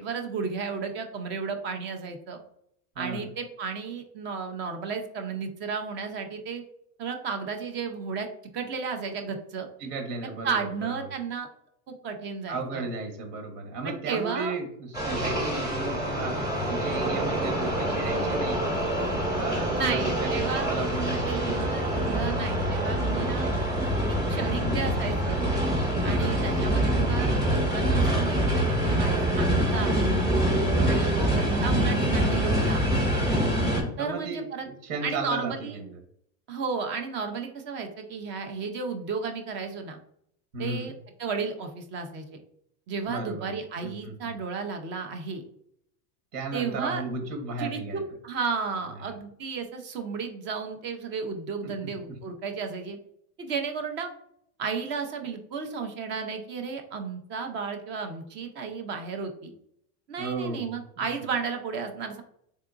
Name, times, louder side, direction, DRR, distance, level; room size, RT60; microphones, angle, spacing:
voice 1, 0.0-2.4 3.0-6.6 7.0-8.3 8.5-9.7 10.4-11.5 11.9-12.8 13.8-14.5 19.7-20.7 21.3-23.5 24.1-25.4 26.0-30.1 30.9-32.8 34.0-34.7 35.0-35.8 36.5-40.0 40.6-40.9 41.2-42.4 42.9-45.4 46.5-47.0 47.6-53.0 53.4-54.1 54.6-59.5 60.1-62.2, right 5 dB, 25° right, 6 dB, 0.3 m, -33 dB
voice 2, 2.9-3.3 9.8-11.1 12.5-18.8 19.4-21.7 24.5-24.8 26.1-26.5 30.6-31.1 34.0-36.0 40.5-40.9 43.1-43.5 43.8-44.3 46.3-48.0 48.9-49.1 51.8-52.2 60.2-61.1, right 3 dB, 70° right, 3 dB, 1.3 m, -35 dB
sound 1, 14.9-33.8, right 1 dB, 10° right, 0.9 m, -25 dB
3.7 x 3.5 x 2.3 m, 0.71 s
supercardioid pair, 135°, 47 cm